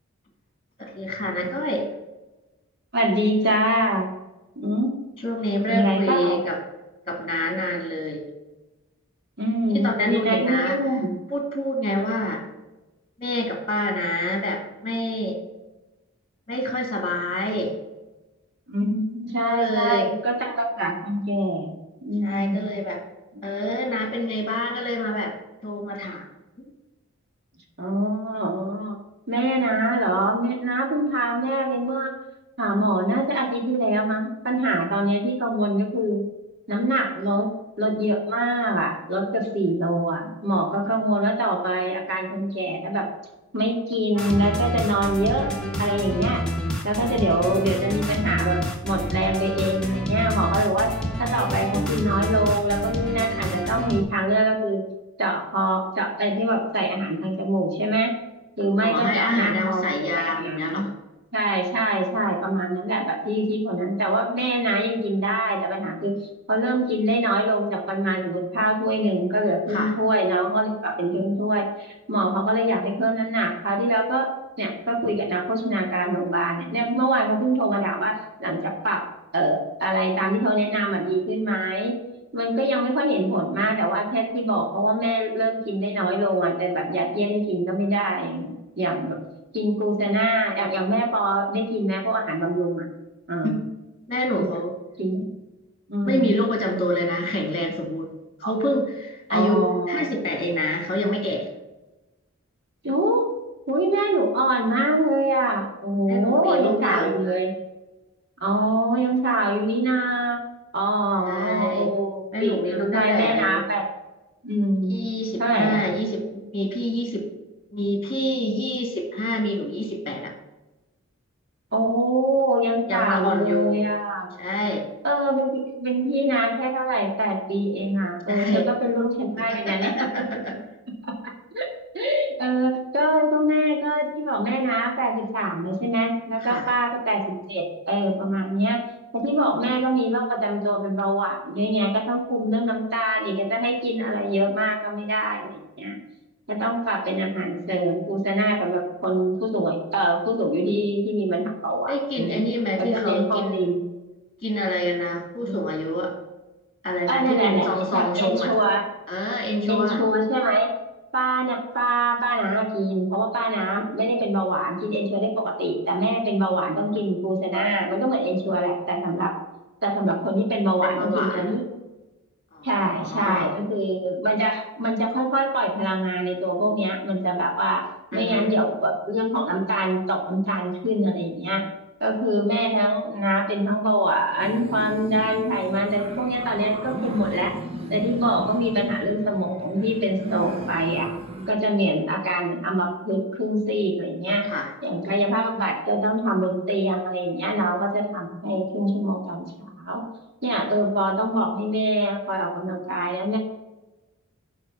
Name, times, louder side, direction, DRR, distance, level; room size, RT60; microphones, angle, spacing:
voice 1, 0.8-1.9 5.2-6.6 7.1-8.2 9.7-10.8 11.3-12.4 13.2-15.4 16.5-17.7 19.5-20.1 22.2-23.0 23.4-25.3 25.6-26.3 47.0-47.1 58.8-60.9 69.7-69.9 93.4-93.6 94.1-94.8 96.0-98.1 98.4-101.4 106.1-107.2 111.2-111.9 112.3-113.6 114.9-116.2 116.5-117.3 117.7-120.3 122.9-123.8 124.4-124.8 128.3-128.7 129.5-130.5 136.4-136.7 151.9-153.7 154.4-156.1 156.8-158.5 159.1-160.0 170.7-171.6 172.5-172.7 173.0-173.5 178.1-178.6 194.4-194.7, left 1 dB, 25° left, 3 dB, 2.2 m, -26 dB
voice 2, 2.9-4.1 4.6-5.0 5.7-6.4 9.4-11.1 18.7-21.7 22.0-22.7 27.8-29.0 29.3-32.1 32.6-36.2 36.7-37.5 37.8-43.1 43.5-45.5 45.8-46.4 46.8-50.9 51.2-54.8 55.2-58.1 58.6-60.9 61.3-66.1 66.5-74.3 74.6-79.0 79.3-81.9 82.3-89.2 89.5-92.9 93.3-93.5 94.4-94.6 95.0-95.3 95.9-96.3 98.4-98.5 99.3-100.1 102.8-103.3 103.7-107.5 108.4-110.4 110.7-113.9 114.4-115.0 115.4-115.8 121.7-124.3 125.0-130.1 131.5-131.7 131.9-138.8 139.1-146.0 146.5-152.4 152.8-153.9 155.4-155.6 157.1-158.8 159.7-160.7 161.1-169.3 169.8-171.6 172.6-177.8 178.1-181.6 182.0-187.5 187.9-191.1 191.5-194.4 194.8-200.0 200.4-203.4, right 1 dB, 50° right, 1 dB, 2.3 m, -24 dB
sound 1, 44.1-54.0, equal, 5° left, 1.5 m, -28 dB
sound 2, 184.4-191.5, right 1 dB, 30° right, 0.8 m, -35 dB
7.9 x 5.0 x 7.2 m, 1.0 s
head